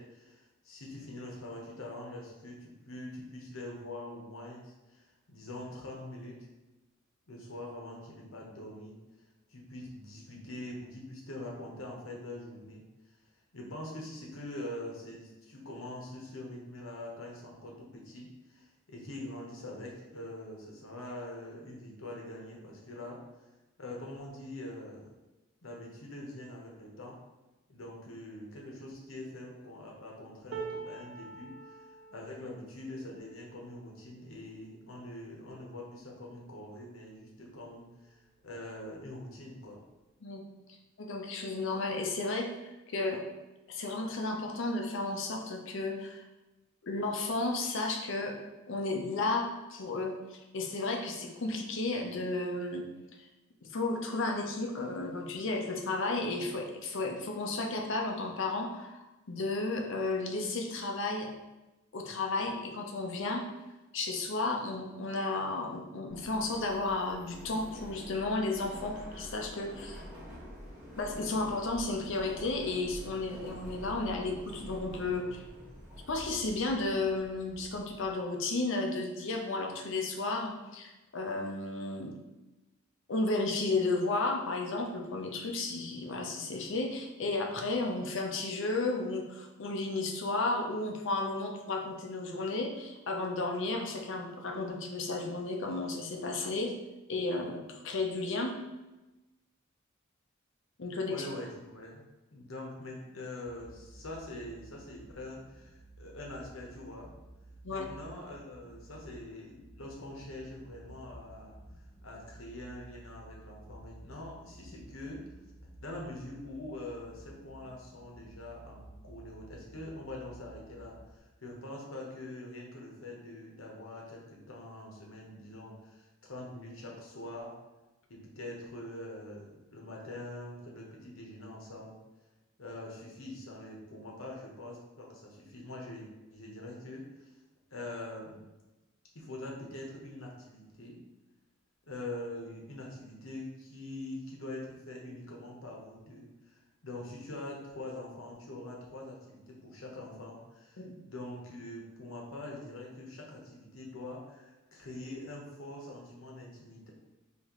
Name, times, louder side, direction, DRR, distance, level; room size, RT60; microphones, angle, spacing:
voice 1, 0.0-6.4 7.3-9.0 9.5-12.8 13.5-23.2 23.8-25.1 25.6-27.2 27.7-39.8 101.1-107.1 107.7-111.6 112.0-115.2 115.8-127.6 128.1-131.9 132.6-137.3 137.7-138.4 139.1-141.0 141.9-156.9, left 1 dB, 85° left, -1 dB, 1.0 m, -44 dB
sound 1, 30.5-36.7 37.2-37.4 37.7-38.5 39.5-39.6, right 5 dB, 90° right, 0.6 m, -47 dB
voice 2, 41.0-42.5 42.9-43.2 43.7-46.2 46.9-48.3 48.7-52.8 53.2-53.3 53.7-61.3 61.9-63.4 63.9-70.0 71.0-75.4 76.1-82.1 83.1-96.7 97.1-98.5 100.8-101.3 107.6-107.9 150.8-150.9, left 2 dB, 65° left, 2 dB, 0.6 m, -33 dB
Subway metro underground, 66.1-78.1, equal, 5° right, 1.4 m, -47 dB
sound 2, 103.5-121.2, right 1 dB, 10° left, 0.4 m, -53 dB
4.1 x 3.0 x 3.0 m, 1.1 s
head